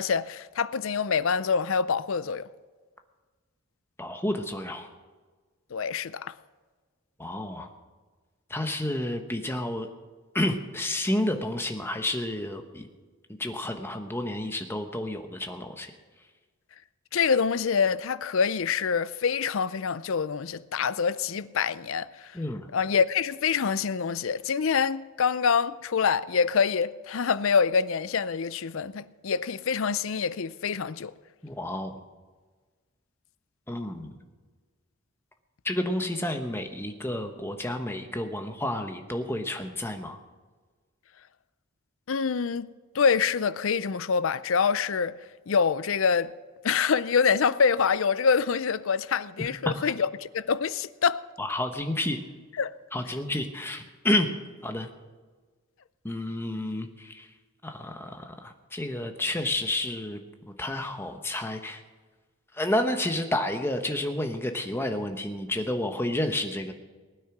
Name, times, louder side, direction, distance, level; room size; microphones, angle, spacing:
voice 1, 0.0-2.5 5.7-6.3 17.1-22.3 22.7-31.1 42.1-42.7 42.9-45.2 45.5-46.3 46.6-51.2 52.6-52.7, left 6 dB, 65° left, 0.5 m, -26 dB
voice 2, 4.0-4.9 7.2-7.7 8.5-9.9 10.3-12.9 13.4-15.9 22.3-22.7 31.4-32.0 33.7-34.2 35.6-40.2 49.6-49.9 51.4-52.2 52.9-54.3 54.6-54.9 56.0-57.3 57.6-60.2 60.6-61.8 62.5-66.7, left 1 dB, 10° left, 1.1 m, -30 dB
19.5 x 9.4 x 6.0 m
head